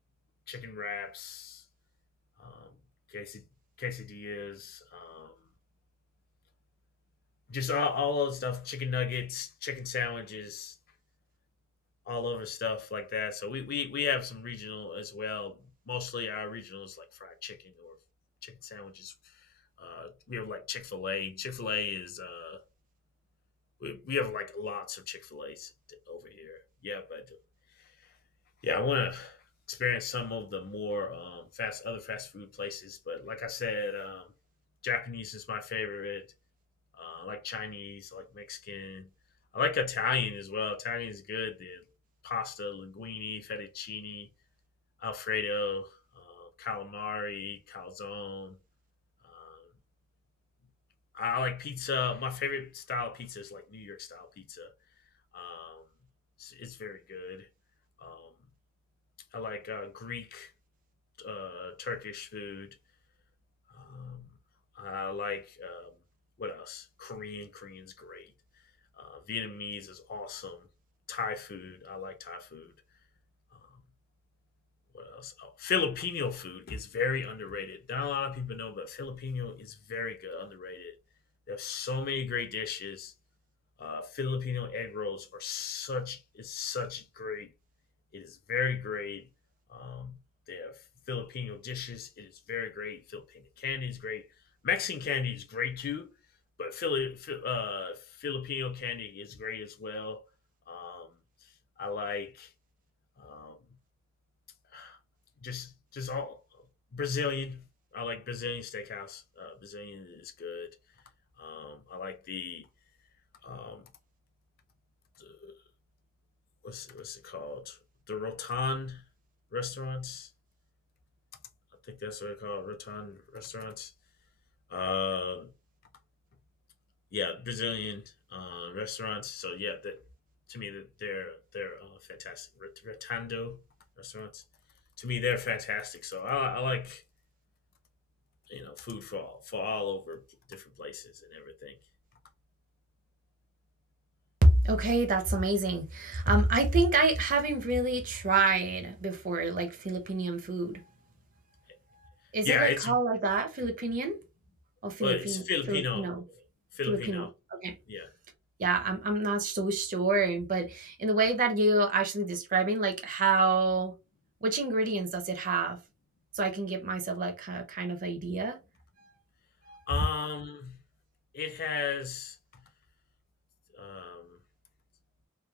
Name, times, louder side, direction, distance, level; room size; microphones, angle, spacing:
voice 1, 0.5-1.6 2.4-2.7 3.1-3.4 3.8-5.3 7.5-10.7 12.1-18.0 18.4-19.1 19.8-22.6 23.8-25.7 26.1-27.4 28.6-29.4 29.7-34.3 34.8-36.3 37.0-39.1 39.5-41.9 42.2-44.3 45.0-48.6 49.2-49.7 51.1-54.7 55.3-55.8 56.4-57.5 58.0-58.3 59.3-60.5 61.2-62.8 63.7-64.3 64.8-66.0 66.4-68.3 69.0-70.7 71.1-72.7 73.5-73.8 74.9-80.9 81.5-83.1 83.8-87.5 88.1-89.3 89.7-90.2 90.5-90.8 91.1-94.3 94.6-96.1 96.6-100.2 100.7-101.1 101.8-102.5 103.2-103.6 104.7-105.0 105.4-106.4 106.9-107.6 107.9-110.7 111.4-112.7 113.4-113.9 115.2-115.5 116.6-117.8 118.1-119.0 119.5-120.3 121.9-123.9 124.7-125.5 127.1-130.0 130.5-133.6 134.0-134.4 135.0-137.0 138.5-140.2 140.5-141.8 152.4-153.0 155.0-156.1 156.7-157.3 157.9-158.1 169.9-170.8 171.3-172.6 173.7-174.4, left 5 dB, 50° left, 0.4 m, -35 dB
voice 2, 144.4-150.8 152.3-154.1 154.8-155.4 155.7-156.1 156.9-157.7 158.6-163.9 164.4-165.8 166.3-168.6 169.7-169.8, right 2 dB, 40° right, 0.5 m, -27 dB
3.1 x 2.2 x 2.2 m
head